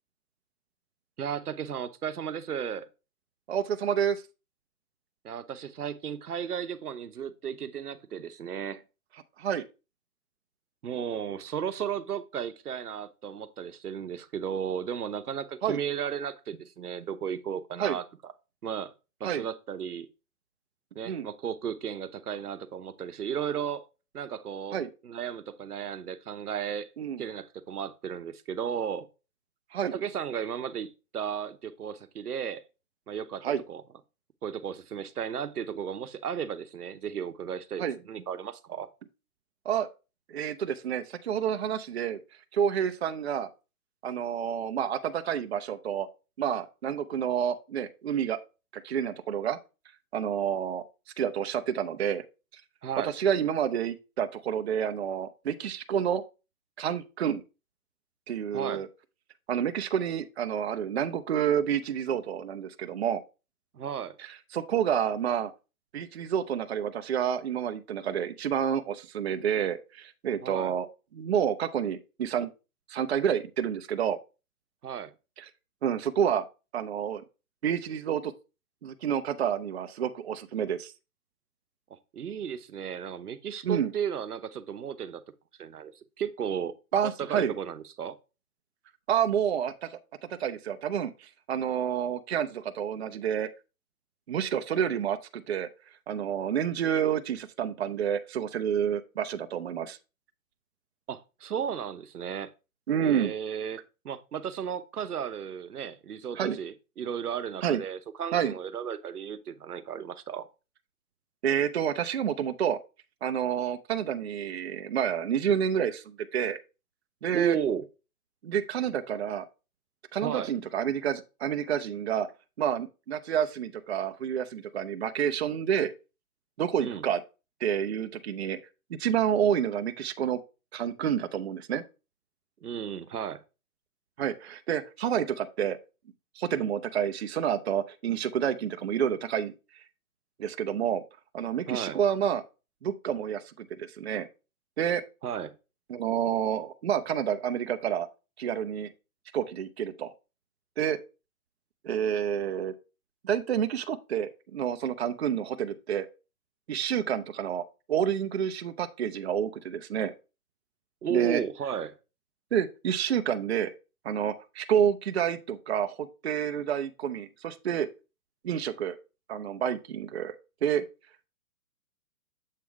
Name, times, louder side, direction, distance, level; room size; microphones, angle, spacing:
voice 1, 1.2-2.9 5.2-8.8 10.8-18.3 18.6-18.9 19.2-20.1 20.9-23.8 24.1-24.8 25.0-26.9 27.2-29.1 29.9-32.6 33.1-33.4 33.7-33.8 34.4-38.9 52.8-53.1 58.5-58.8 63.7-64.2 70.4-70.8 74.8-75.1 81.9-85.2 85.6-85.9 86.2-86.7 87.0-88.2 101.1-102.5 103.0-110.5 117.3-117.8 120.2-120.5 126.8-127.0 132.6-133.4 141.7-142.0 145.2-145.5 161.0-161.9, right 8 dB, 85° right, 1.0 m, -34 dB
voice 2, 3.5-4.2 9.4-9.6 15.6-15.8 17.8-18.0 19.2-19.4 21.1-21.3 24.7-24.9 27.0-27.2 29.7-29.9 33.4-33.6 37.8-38.0 39.6-39.9 40.3-42.2 42.5-43.5 44.0-46.1 46.4-48.4 48.7-49.6 50.1-50.8 51.2-52.2 53.0-56.2 56.8-57.4 58.3-58.9 59.5-63.2 64.2-65.5 65.9-72.5 72.9-74.2 75.4-75.5 75.8-76.4 76.7-77.2 77.6-78.3 78.8-80.9 83.6-83.9 86.9-87.5 89.1-89.9 90.4-93.5 94.3-95.7 96.1-100.0 102.9-103.3 106.4-106.6 107.6-107.8 108.3-108.5 111.4-112.8 113.2-116.6 117.2-117.6 118.4-119.4 120.1-122.3 122.6-125.9 126.6-127.2 127.6-128.6 129.0-130.4 130.7-131.8 134.2-135.8 136.4-139.5 140.4-141.0 141.3-142.4 142.8-144.3 144.8-145.0 145.9-148.1 148.4-148.9 149.3-150.1 150.8-151.0 151.8-152.7 153.2-156.1 156.7-160.1 161.1-161.4 162.5-163.7 164.0-167.9 168.4-168.9 169.3-170.8, right 9 dB, 45° right, 0.7 m, -29 dB
7.5 x 3.7 x 4.6 m
hypercardioid pair, 160°, 44 cm